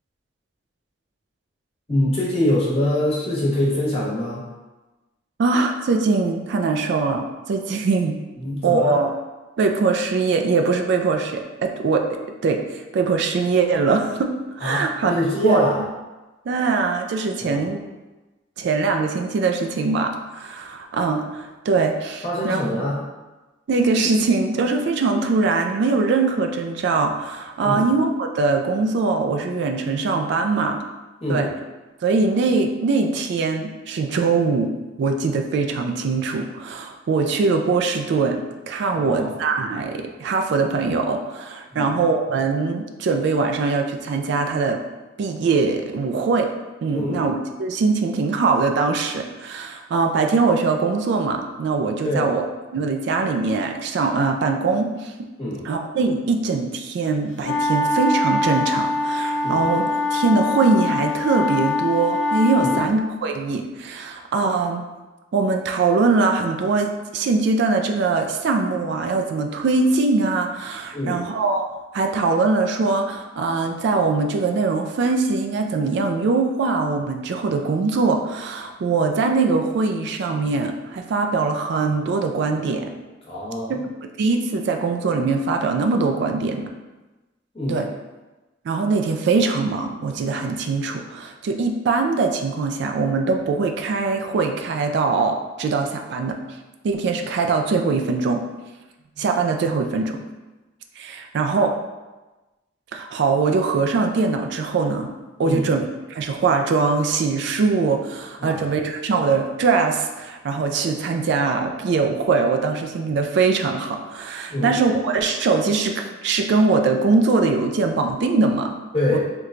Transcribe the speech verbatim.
你最近有什么事情可以分享的吗？啊，最近太难受了。最近 嗯，怎么了？我被迫失业，也不是被迫失业，哎，我对被迫失业了，啊，好难被失业了。过。对啊，就是前前两个星期的事情吧。嗯，对。发生然后什么了？那个事情就是非常突然，没有任何征兆。啊、因嗯为我的工作我是远程上班嘛。对，嗯所以那那天是周五，我记得非常清楚。我去了波士顿看我在哦哈佛的朋友，然后我们准备晚上要去参加他的毕业舞会。嗯，那我嗯，记得心情挺好的当时。啊、白天我需要工作嘛，那我就在对，我朋友的家里面上啊、办公。嗯然后那一整天白天非常正常，然嗯后天的会议还特别多，那天有嗯三个会议。啊、我们讨论了很多现阶段的这个项目啊，要怎么推进啊，然嗯后还讨论了说，呃，在我们这个内容分析应该怎么样优化我们之后的工作。我在那个会议上面还发表了很多的观点，这是哦我第一次在工作里面发表那么多观点的。对。嗯然后那天非常忙，我记得很清楚。就一般的情况下，我们都不会开会开到直到下班的。那天是开到最后一分钟，下班的最后一分钟。然后好，我就合上电脑之后呢，我就准嗯备开始化妆、洗漱，啊、准备穿上我的 dress，然后去参加毕业舞会。我当时心情的非常好。但是嗯，我的手机是是跟我的工作的邮件绑定的嘛。我对，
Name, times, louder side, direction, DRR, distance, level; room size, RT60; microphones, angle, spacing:
voice 1, 1.9-4.4 8.4-9.0 14.6-15.8 17.4-17.6 22.2-23.0 27.6-27.9 31.2-31.5 39.0-39.3 41.7-41.9 46.9-47.2 52.0-52.3 55.4-55.6 59.4-59.7 62.6-62.8 70.9-71.2 83.3-83.8 87.5-87.9 105.4-105.7 108.4-108.6 114.5-114.7 118.9-119.2, left 1 dB, 30° left, -7 dB, 1.0 m, -24 dB
voice 2, 5.4-8.2 8.6-9.2 9.6-15.1 15.4-15.6 16.5-17.8 18.6-22.6 23.7-30.8 31.3-31.5 32.0-34.7 35.0-44.8 45.2-46.5 46.8-52.4 52.7-55.1 55.6-59.8 60.1-64.8 65.3-71.7 71.9-82.9 84.2-86.7 87.7-87.9 88.6-96.4 96.8-98.4 99.2-100.2 101.0-101.8 102.9-105.1 105.4-105.8 106.1-118.8 119.1-119.2, right 4 dB, 60° right, 4 dB, 0.3 m, -22 dB
sound 1, 57.4-62.9, left 2 dB, 70° left, 0.3 m, -23 dB
3.0 x 2.2 x 3.6 m, 1.1 s
head